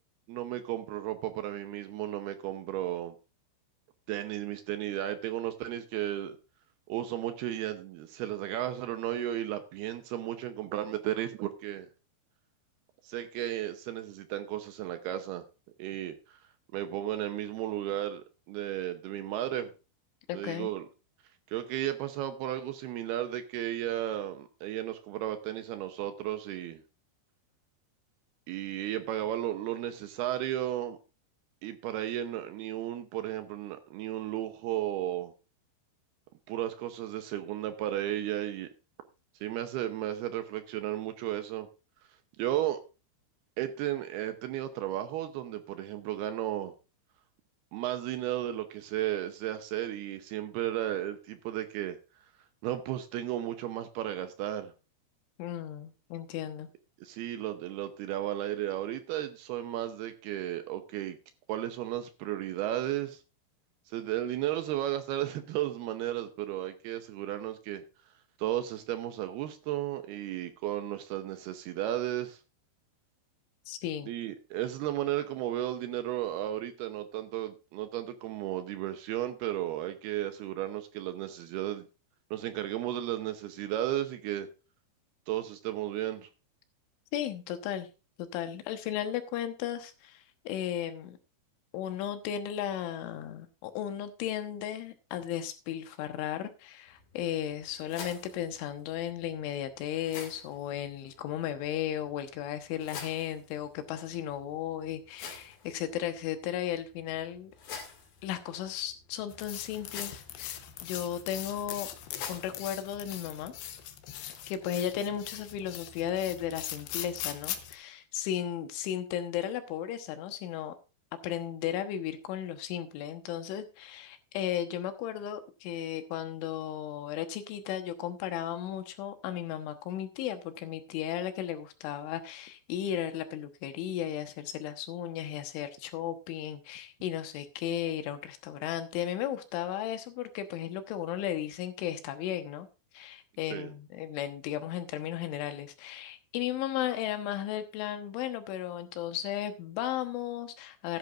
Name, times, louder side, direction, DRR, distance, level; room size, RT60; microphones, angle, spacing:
voice 1, 0.3-3.2 4.1-6.4 6.9-11.9 13.0-15.4 15.8-16.4 16.7-19.7 20.3-20.9 21.5-26.8 28.5-31.0 31.6-35.3 36.5-38.7 39.4-41.7 42.4-42.8 43.6-46.7 47.7-52.0 52.6-54.7 57.0-61.2 61.5-63.2 63.9-67.8 68.4-72.4 74.1-81.9 82.3-84.5 85.3-86.3 143.5-143.7, right 13 dB, 80° right, 8 dB, 2.4 m, -34 dB
voice 2, 20.3-20.7 55.4-56.7 73.7-74.1 87.1-87.9 88.2-91.2 91.7-107.5 108.2-111.9 112.3-113.5 114.5-120.7 121.2-142.7 142.9-151.0, left 10 dB, 90° left, 8 dB, 3.6 m, -35 dB
sound 1, 96.9-113.9, left 6 dB, 55° left, 3.5 m, -50 dB
sound 2, 109.3-117.7, left 11 dB, 70° left, 2.7 m, -41 dB
14.5 x 10.5 x 2.5 m, 0.30 s
omnidirectional pair, 5.4 m